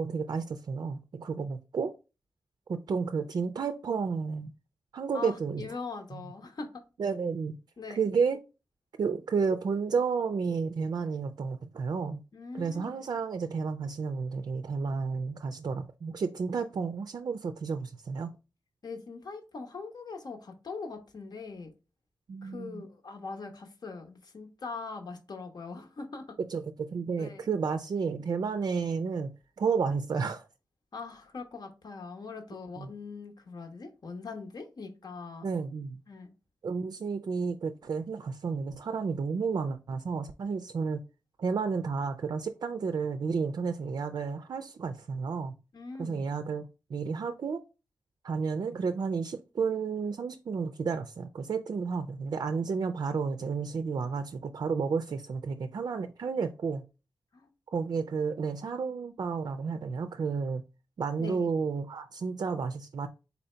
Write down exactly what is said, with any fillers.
어, 되게 맛있었어요. 그거 먹고 보통 그 딘탈펑 아, 한국에도 있- 유명하죠. 네네. 네. 그게 그, 그 본점이 대만이었던 것 같아요. 그래서 음, 항상 이제 대만 가시는 분들이 대만 가시더라고요. 혹시 딘탈펑 혹시 한국에서 드셔보셨어요? 네, 딘타이펑 한국에서 갔던 것 같은데, 음. 그, 아, 맞아요. 갔어요. 진짜 맛있더라고요. 그쵸, 그쵸. 근데 그 네. 맛이 대만에는 더 맛있어요. 아, 그럴 것 같아요. 아무래도 원, 그 뭐라 해야 되지? 원산지니까. 네. 음. 네. 음식이 그때 한번 갔었는데 사람이 너무 많아서 사실 저는 대만은 다 그런 식당들을 미리 인터넷에 예약을 할 수가 있어요. 그래서 음, 예약을 미리 하고 가면은 그래도 한 이십 분, 삼십 분 정도 기다렸어요. 그 세팅도 하고. 근데 앉으면 바로 이제 음식이 와가지고 바로 먹을 수 있어서 되게 편안해, 편리했고 거기에 그, 네, 샤롱바오라고 해야 되나요? 그 네. 만두가 진짜 맛있,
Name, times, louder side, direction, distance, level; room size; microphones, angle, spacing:
voice 1, 0.0-1.9 2.7-4.5 4.9-5.7 6.1-6.3 7.0-7.6 7.9-8.4 9.0-12.2 12.5-18.3 22.3-22.8 26.5-30.5 32.8-32.9 35.4-36.0 36.6-41.0 41.4-45.5 46.0-47.6 48.2-56.8 57.7-60.6 61.0-63.1, right 5 dB, 65° right, 0.4 m, -31 dB
voice 2, 5.1-6.8 7.8-8.1 12.3-13.0 18.8-21.7 22.4-26.4 27.2-27.5 30.9-35.5 36.1-36.3 45.7-46.2 57.3-57.5 61.2-61.5, left 4 dB, 65° left, 0.9 m, -41 dB
4.1 x 2.7 x 4.3 m
cardioid pair, 65°, 7 cm